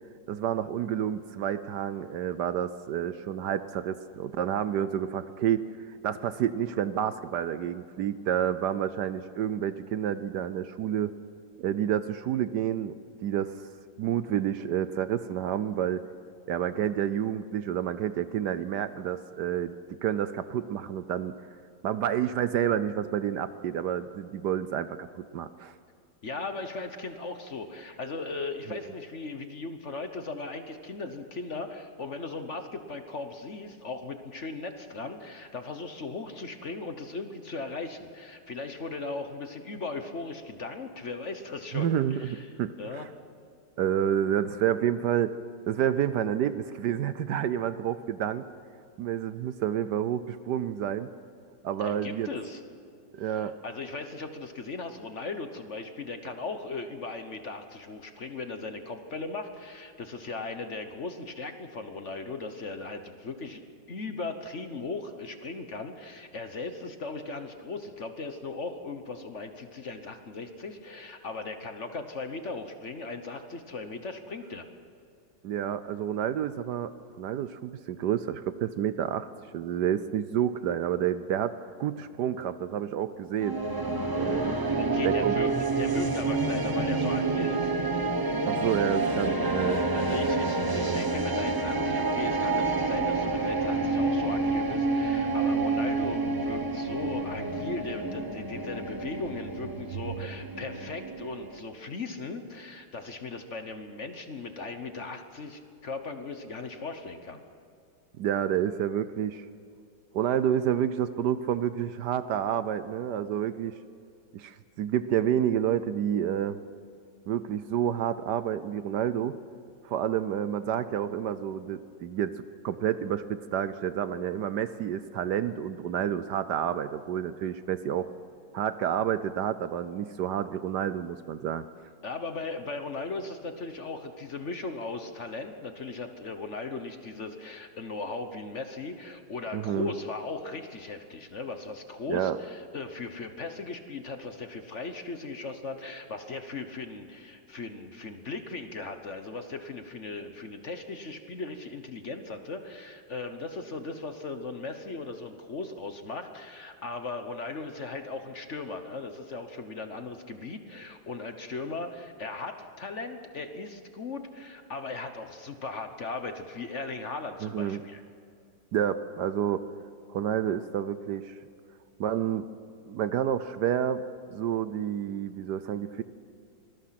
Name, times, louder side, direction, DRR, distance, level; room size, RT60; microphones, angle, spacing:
voice 1, 0.3-5.6 6.0-11.1 11.6-12.9 13.2-13.5 14.0-16.0 16.5-19.7 20.0-21.3 21.8-25.7 41.7-43.1 43.8-45.3 45.7-48.5 49.0-51.1 51.6-52.3 53.1-53.5 75.4-76.9 77.2-79.3 79.5-83.6 84.1-84.6 85.0-85.4 88.5-89.8 90.7-91.1 108.2-109.5 110.1-113.7 114.3-116.6 117.3-119.4 119.8-128.1 128.5-131.6 139.5-139.9 142.1-142.4 167.4-167.8 168.7-169.6 170.1-171.3 172.0-172.5 172.9-174.0 174.3-176.0, right 10 dB, 70° right, 13 dB, 1.2 m, -29 dB
voice 2, 26.2-42.5 42.8-43.1 51.7-52.6 53.2-63.6 63.9-74.7 84.8-85.5 85.8-87.7 89.9-107.4 132.0-168.0, left 3 dB, 45° left, 7 dB, 1.2 m, -38 dB
sound 1, 83.4-101.6, right 3 dB, 20° right, 0.7 m, -28 dB
sound 2, 95.2-100.2, right 9 dB, 90° right, 2.3 m, -45 dB
25.5 x 20.5 x 5.9 m, 2.4 s
omnidirectional pair, 2.0 m